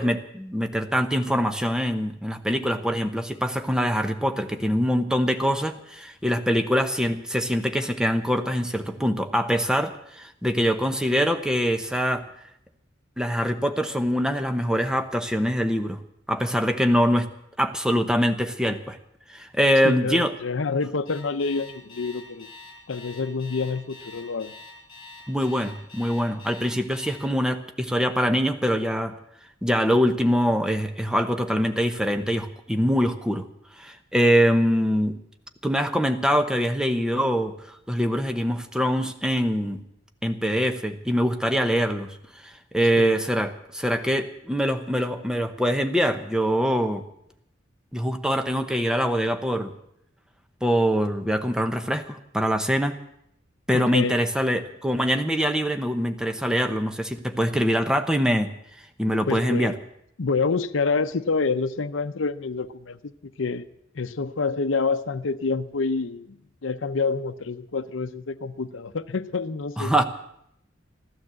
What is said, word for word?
met- meter tanta información en, en las películas. Por ejemplo, así pasa con la de Harry Potter, que tiene un montón de cosas y las películas sien- se siente que se quedan cortas en cierto punto, a pesar de que yo considero que esa, las de Harry Potter son una de las mejores adaptaciones del libro, a pesar de que no, no es absolutamente fiel, pues. Sí, Eh, yo, Gino, yo de Harry Potter no he leído ningún libro, pero tal vez algún día en el futuro lo haga. muy bueno, muy bueno. Al principio sí es como una historia para niños, pero ya, ya lo último es, es algo totalmente diferente y, oscu- y muy oscuro. Eh, Tú me has comentado que habías leído los libros de Game of Thrones en, en P D F y me gustaría leerlos. Eh, Sí. ¿será, será que me los, me los, me los puedes enviar? Yo, yo justo ahora tengo que ir a la bodega por, por, voy a comprar un refresco para la cena, pero Ok, me interesa leer, como mañana es mi día libre, me, me interesa leerlo. No sé si te puedes escribir al rato y me, y me lo pues puedes voy, enviar. voy a buscar a ver si todavía los tengo dentro de mis documentos, porque eso fue hace ya bastante tiempo y ya he cambiado como tres o cuatro veces de computador, entonces no sé.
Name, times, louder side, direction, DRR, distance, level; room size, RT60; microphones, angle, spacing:
voice 1, 0.0-12.2 13.2-16.0 16.3-17.3 17.6-19.0 19.3-20.3 25.3-29.2 29.6-33.5 33.8-35.2 35.6-37.5 37.9-39.8 40.2-42.2 42.4-47.0 47.9-49.7 50.6-53.0 53.7-58.5 59.0-59.7 69.8-70.0, equal, 5° right, 7 dB, 0.9 m, -24 dB
voice 2, 19.8-22.5 22.9-24.5 43.0-43.2 53.7-54.2 59.0-59.8 60.2-63.1 63.4-63.7 63.9-70.0, left 4 dB, 85° left, 12 dB, 0.7 m, -27 dB
Alarm, 21.1-27.2, left 3 dB, 20° left, 7.5 m, -45 dB
15.0 x 12.0 x 7.6 m, 0.75 s
head